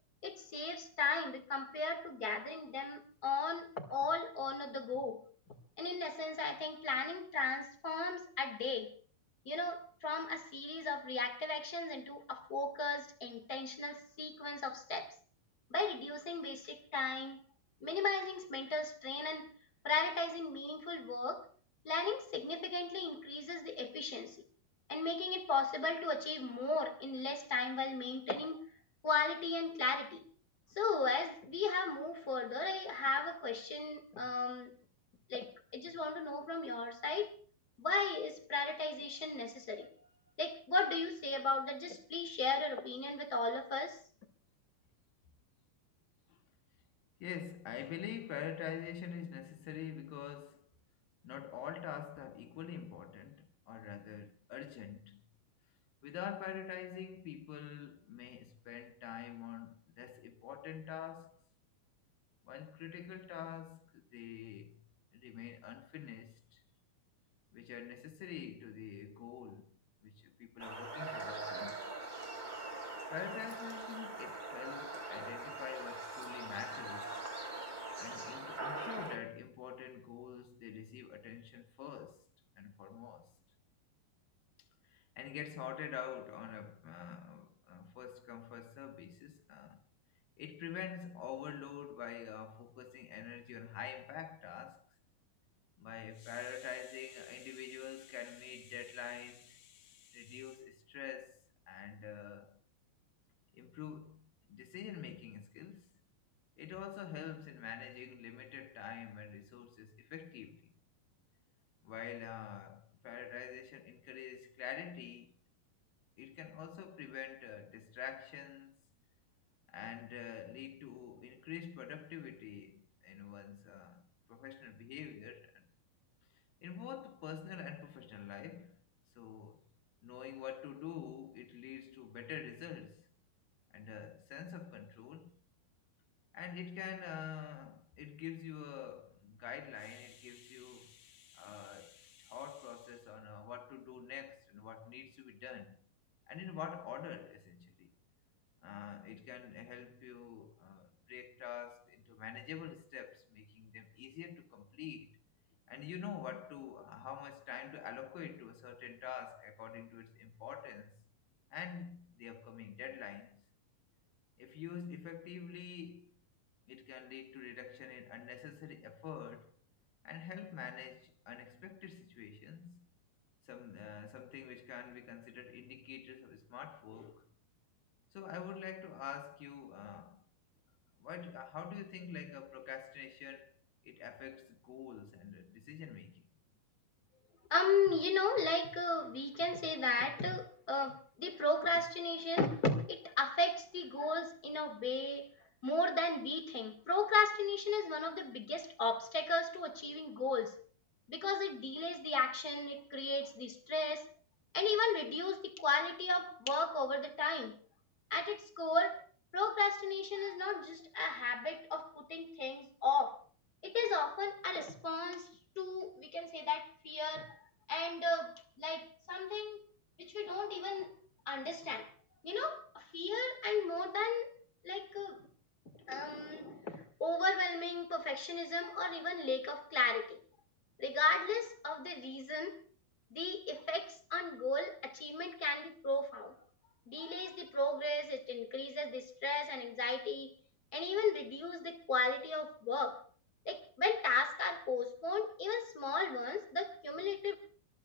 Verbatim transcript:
It saves time compared to gathering them on all on the go. And in essence, I think planning transforms a day, you know, from a series of reactive actions into a focused, intentional sequence of steps. By reducing wasted time, minimizing mental strain, and prioritizing meaningful work, planning significantly increases the efficiency and making it possible to achieve more in less time while maintaining quality and clarity. So, as we have moved further, I have a question. Um, like, I just want to know from your side, why is prioritization necessary? Like, what do you say about that? Just please share your opinion with all of us. Yes, I believe prioritization is necessary because not all tasks are equally important, or rather urgent. Without prioritizing, people may spend time on less important tasks, while critical tasks they remain unfinished, which are necessary to the goal which people are working towards. Prioritization it helps identify what truly matters and in- ensure that important goals they receive attention first and foremost and get sorted out on a uh, uh, first come first serve basis. Uh, it prevents overload by uh, focusing energy on high impact tasks. By prioritizing, individuals can meet deadlines, reduce stress, and uh, improve decision making skills. It also helps in managing limited time and resources effectively. While uh, prioritization encourages clarity, it can also prevent uh, distractions and uh, lead to increased productivity in one's uh, professional behavior and in both personal and professional life. So, knowing what to do, it leads to better results and a sense of control, and it can uh, it gives you a guideline. It gives you a thought process on uh, what to do next and what needs to be done and in what order essentially. Uh, it can help you uh, break tasks into manageable steps, making them easier to complete. And you know what to how much time to allocate to a certain task according to its importance and the upcoming deadlines. If used effectively, it can lead to reduction in unnecessary effort and help manage unexpected situations. Some uh, something which can be considered indicators of smart work. So I would like to ask you, uh, what, uh, how do you think like a procrastination it affects goals and uh, decision making? Um, you know, like uh, we can say that uh, uh, the procrastination it affects the goals in a way more than we think. Procrastination is one of the biggest obstacles to achieving goals because it delays the action, it creates the stress, and even reduce the quality of work over the time. At its core, procrastination is not just a habit of putting things off. It is often a response to, we can say that, fear and uh, like something which we don't even understand. You know, fear and more than like uh, um, overwhelming perfectionism or even lack of clarity. Regardless of the reason, the effects on goal achievement can be profound. Delays the progress, it increases the stress and anxiety, and even reduce the quality of work. Like when tasks are postponed, even small ones, the cumulative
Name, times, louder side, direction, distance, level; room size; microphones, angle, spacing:
voice 1, 0.2-5.2 5.8-8.9 9.4-15.1 15.7-17.4 17.8-19.5 19.8-21.4 21.8-24.4 24.9-28.6 29.0-30.2 30.7-34.7 35.3-37.3 37.8-39.9 40.4-44.0 187.5-195.3 195.6-200.5 201.1-204.0 204.5-207.6 208.1-209.0 209.3-213.1 213.6-215.3 215.5-217.3 217.7-219.6 220.0-220.9 221.2-221.9 222.2-224.3 224.6-225.2 225.9-230.2 230.8-232.6 233.1-236.3 236.9-240.3 240.7-243.0 243.4-247.4, left 4 dB, 35° left, 1.6 m, -35 dB
voice 2, 47.2-50.7 51.2-55.2 56.0-61.4 62.4-64.8 65.1-66.6 67.5-69.7 70.0-71.9 73.1-77.2 78.0-82.2 82.6-83.3 84.9-89.8 90.4-94.8 95.8-101.4 101.7-102.6 103.5-105.8 106.6-110.7 111.8-115.4 116.2-118.8 119.7-125.7 126.6-128.8 129.2-129.7 130.0-133.1 133.7-135.3 136.3-145.8 146.3-147.9 148.6-155.2 155.7-161.0 161.5-163.5 164.4-166.2 166.7-169.6 170.0-172.8 173.4-177.3 178.1-180.2 181.0-183.5 183.8-186.3, left 10 dB, 70° left, 3.0 m, -47 dB
sound 1, 70.6-79.2, right 2 dB, 15° right, 1.8 m, -43 dB
24.5 x 21.5 x 2.4 m
omnidirectional pair, 4.3 m